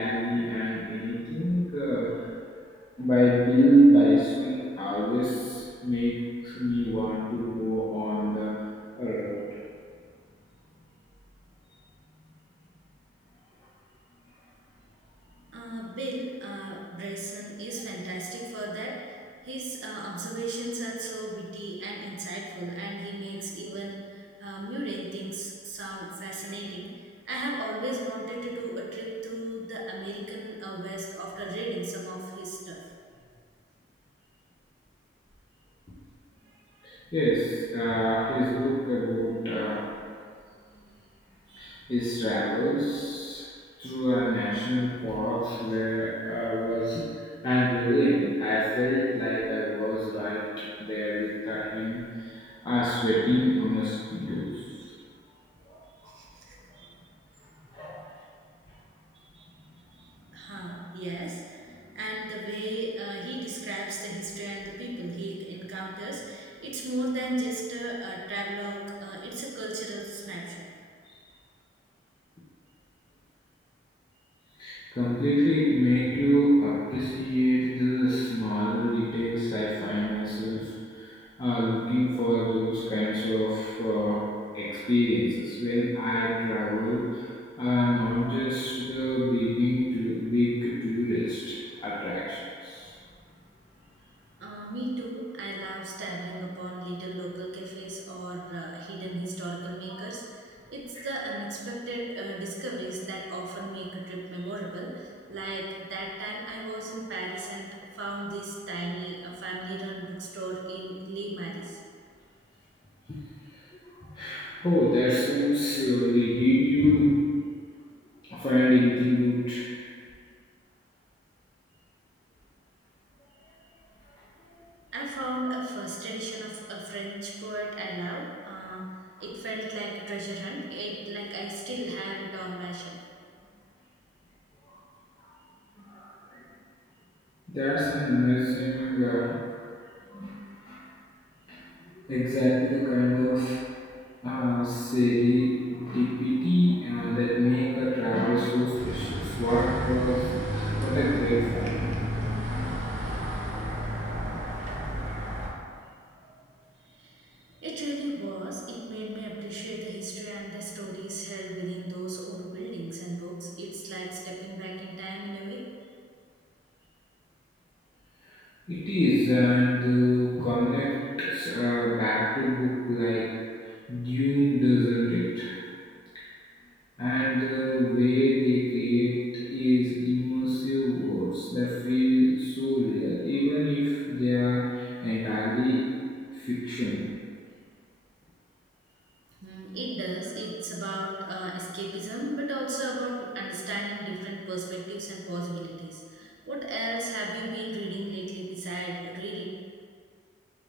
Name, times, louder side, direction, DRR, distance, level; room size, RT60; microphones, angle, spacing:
voice 1, 0.0-2.3 3.0-6.2 6.4-8.5 9.0-9.4 36.8-39.8 41.6-43.5 43.8-54.6 55.7-55.8 57.7-58.0 74.6-84.3 84.5-87.3 87.6-93.0 99.9-100.0 113.1-113.2 113.5-113.6 114.1-117.1 118.3-119.8 134.7-134.8 135.8-136.4 137.5-139.5 140.1-140.4 140.6-140.8 141.5-141.6 142.0-143.6 144.2-152.0 152.5-152.6 168.2-168.3 168.7-170.9 171.2-173.3 173.9-175.6 177.0-185.8 186.3-187.0, equal, 25° left, -8 dB, 0.5 m, -26 dB
voice 2, 15.5-32.8 36.4-36.8 41.5-41.7 54.3-55.0 56.1-57.0 59.1-59.5 59.9-70.7 94.4-111.8 124.9-133.0 156.9-165.6 189.4-199.4, right 1 dB, 85° right, -2 dB, 0.6 m, -36 dB
sound 1, 148.7-155.5, equal, 40° right, 0.6 m, -31 dB
5.1 x 2.6 x 3.1 m, 2.1 s
head